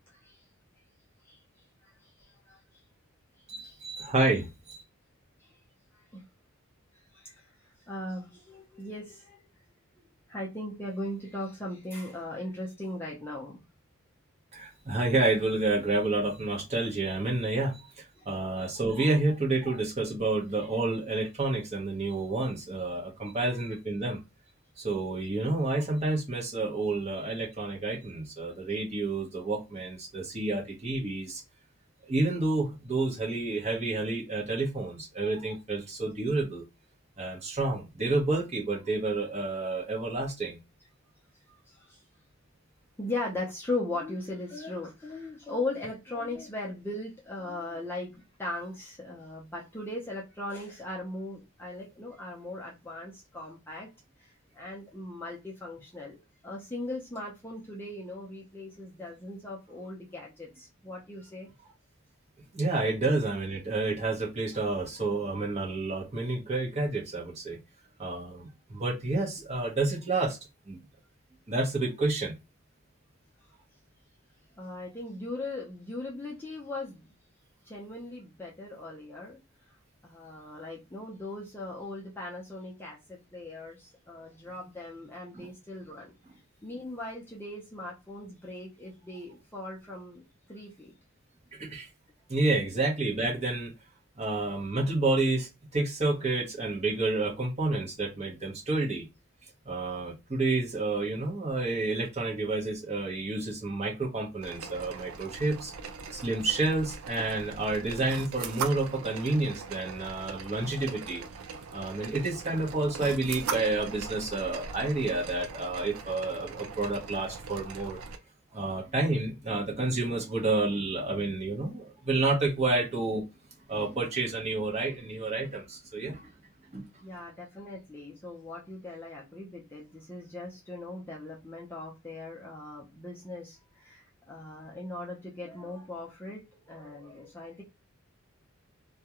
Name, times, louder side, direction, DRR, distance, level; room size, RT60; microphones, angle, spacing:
voice 1, 1.8-2.6 3.6-3.8 5.4-5.5 6.1-6.2 7.1-7.5 7.9-9.4 10.3-13.6 18.2-18.3 19.0-19.1 19.6-19.8 23.4-23.6 37.2-37.4 41.7-42.0 43.0-53.9 54.2-56.2 56.4-61.5 74.6-77.1 77.7-79.4 80.0-86.1 86.6-90.2 90.5-90.9 127.0-137.6, left 2 dB, 10° left, -4 dB, 0.5 m, -39 dB
voice 2, 3.5-4.8 14.5-24.2 24.8-31.4 32.1-36.6 37.2-40.6 62.5-67.6 68.0-70.4 70.7-70.8 71.5-72.3 85.3-85.5 91.6-91.9 92.3-93.7 94.2-99.1 99.7-105.7 106.1-111.2 111.7-118.0 118.5-123.2 123.7-126.3 126.7-126.8, right 2 dB, 30° right, -2 dB, 0.8 m, -29 dB
sound 1, 104.4-118.2, right 5 dB, 75° right, 0.4 m, -40 dB
2.4 x 2.2 x 2.8 m, 0.25 s
head